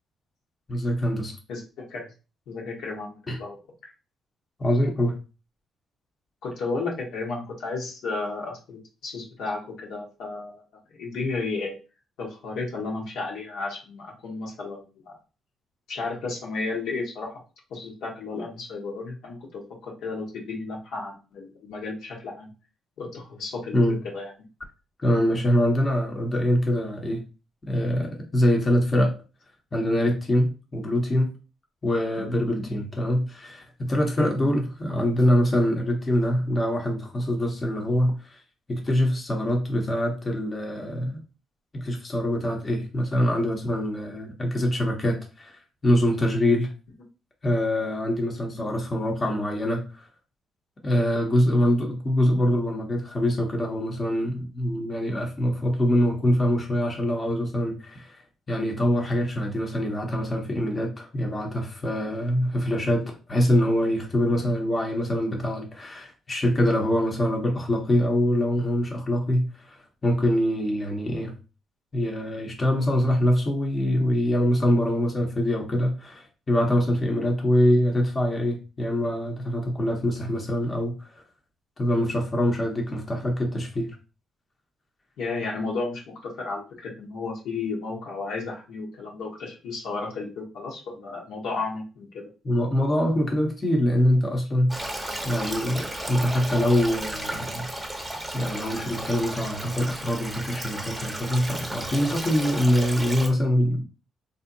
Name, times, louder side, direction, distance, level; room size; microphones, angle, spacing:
voice 1, 0.7-1.4 3.3-3.4 4.6-5.2 23.7-24.0 25.0-27.2 27.7-29.1 29.7-31.3 31.8-38.4 38.7-41.2 41.7-46.7 47.4-50.1 50.8-58.2 58.5-69.8 70.0-71.4 71.9-81.2 81.8-84.0 92.4-94.9 95.2-97.7 98.3-103.8, equal, 30° left, 0.7 m, -24 dB
voice 2, 1.5-2.1 2.5-3.6 3.8-3.9 6.4-10.6 11.0-11.7 12.2-15.2 15.9-17.4 17.7-22.5 23.0-24.3 34.2-34.4 48.6-48.7 64.3-64.6 85.2-92.3, left 3 dB, 80° left, 1.1 m, -33 dB
Stream, 94.7-103.3, right 1 dB, 10° right, 0.7 m, -34 dB
3.3 x 2.7 x 2.6 m
cardioid pair, 90°, 0 cm